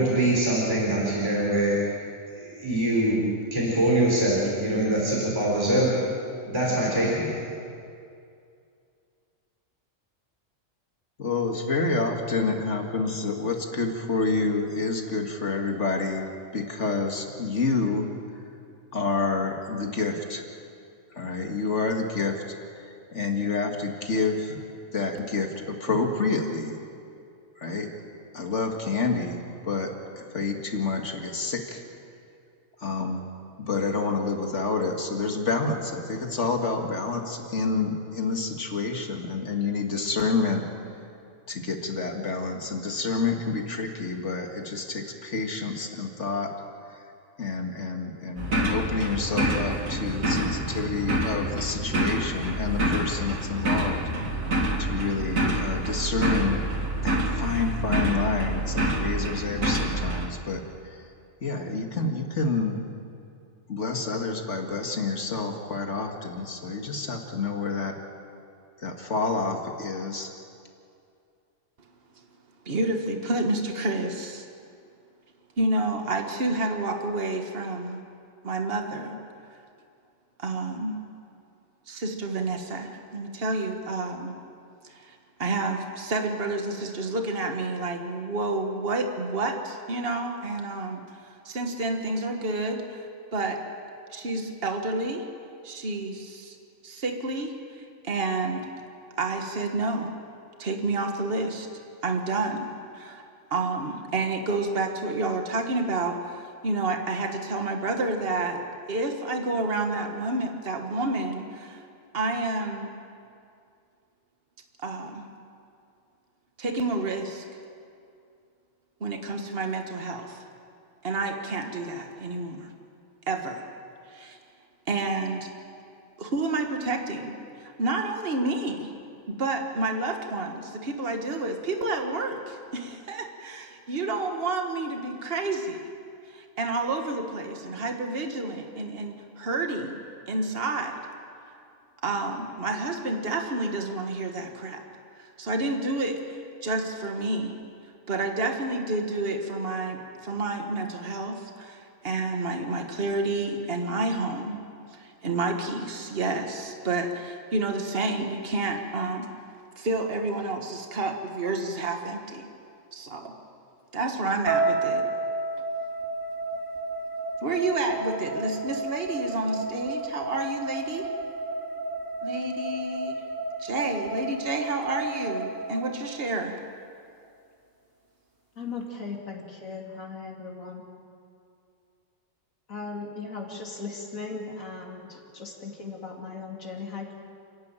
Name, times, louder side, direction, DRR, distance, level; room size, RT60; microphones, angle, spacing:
voice 1, 0.0-1.8 2.4-3.2 3.5-6.0 6.4-7.4, right 1 dB, 20° right, -4 dB, 3.9 m, -23 dB
voice 2, 11.2-16.3 16.5-18.1 18.9-20.4 21.2-22.4 23.1-24.6 24.9-26.8 27.6-27.9 28.3-29.9 30.2-31.8 32.8-33.3 33.6-40.6 41.5-46.5 47.4-54.0 54.8-56.6 57.0-60.6 61.4-62.9 63.7-67.9 68.8-70.3, left 4 dB, 60° left, 3 dB, 2.2 m, -28 dB
sound 1, 48.4-60.3, right 1 dB, 80° right, 2.6 m, -27 dB
voice 3, 72.7-74.5 75.6-78.0 78.4-79.2 80.4-81.0 81.9-84.3 84.8-93.6 94.1-95.3 95.6-96.6 96.8-98.6 99.2-100.1 100.6-101.7 102.0-102.7 103.0-103.2 103.5-111.9 112.1-112.9 114.8-115.2 116.6-117.4 119.0-120.4 121.0-122.7 123.3-123.6 124.1-124.4 124.9-125.5 126.2-127.4 127.6-128.9 129.4-135.9 136.3-140.0 140.3-141.0 142.0-144.8 145.2-146.2 146.6-147.5 148.1-154.6 154.9-159.3 159.8-162.5 162.9-163.3 163.9-165.0 167.4-171.1 172.2-173.2 173.6-176.5, right 2 dB, 45° right, 4 dB, 1.8 m, -29 dB
sound 2, 164.5-176.6, right 3 dB, 15° left, 3.0 m, -31 dB
voice 4, 178.6-180.8 182.7-187.1, left 4 dB, 85° left, -1 dB, 3.0 m, -37 dB
30.0 x 11.0 x 9.0 m, 2.4 s
omnidirectional pair, 1.4 m